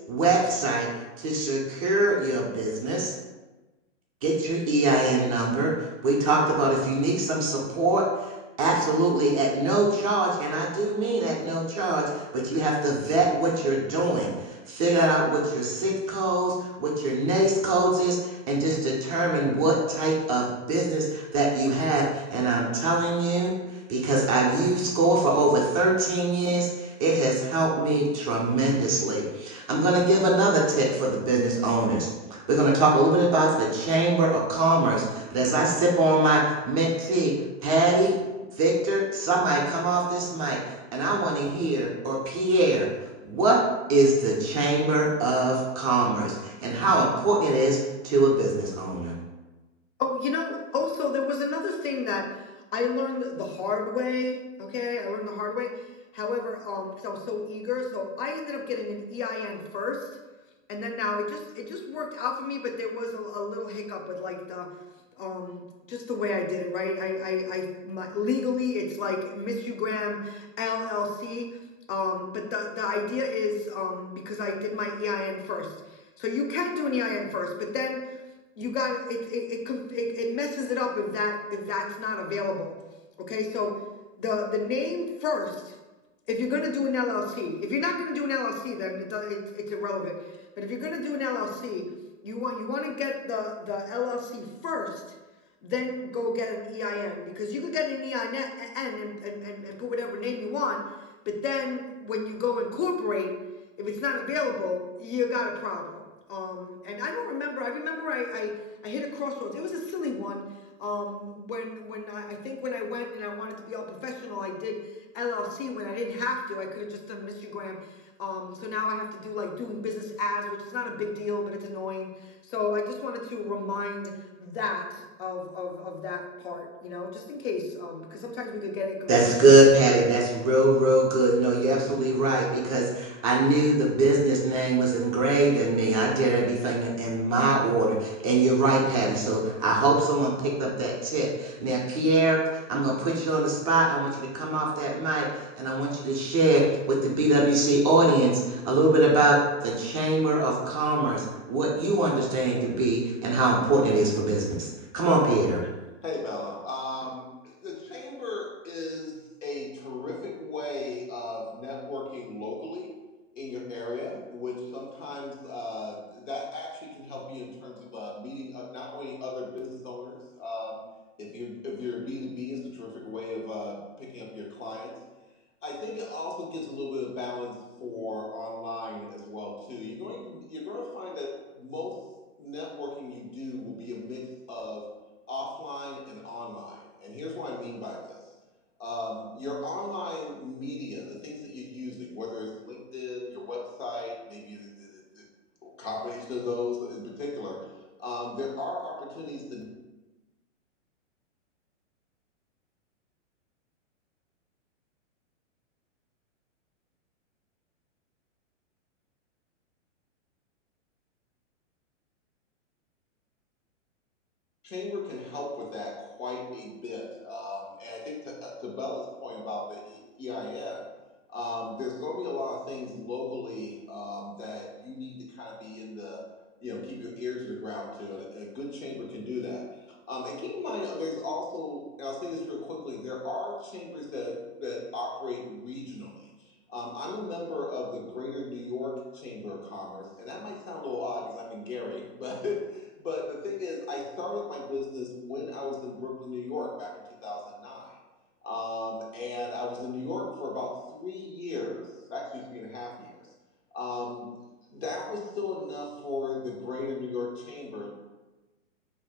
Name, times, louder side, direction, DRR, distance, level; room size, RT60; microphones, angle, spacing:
voice 1, 0.1-0.9 1.2-3.1 4.2-37.3 37.6-38.1 38.6-40.6 40.9-42.9 43.2-43.6 43.9-49.1 129.1-154.7 154.9-155.6, right 2 dB, 30° right, -2 dB, 0.4 m, -23 dB
voice 2, 50.0-52.3 52.7-55.8 56.1-60.1 60.7-64.7 65.2-71.6 71.9-78.2 78.6-82.8 83.2-83.7 84.2-85.8 86.3-91.9 92.2-95.2 95.6-100.8 101.3-103.3 103.8-106.0 106.3-108.5 108.8-110.4 110.8-114.8 115.1-117.9 118.2-129.6, left 4 dB, 45° left, 3 dB, 0.5 m, -31 dB
voice 3, 156.0-162.9 163.3-170.8 171.2-174.9 175.6-182.0 182.4-184.9 185.3-188.2 188.8-195.3 195.6-197.7 198.0-199.6 214.6-220.8 221.3-226.2 226.6-236.3 236.7-248.0 248.4-253.3 253.7-254.3 254.7-257.9, left 3 dB, 75° left, -2 dB, 0.9 m, -36 dB
2.5 x 2.1 x 3.4 m, 1.1 s
hypercardioid pair, 125°, 37 cm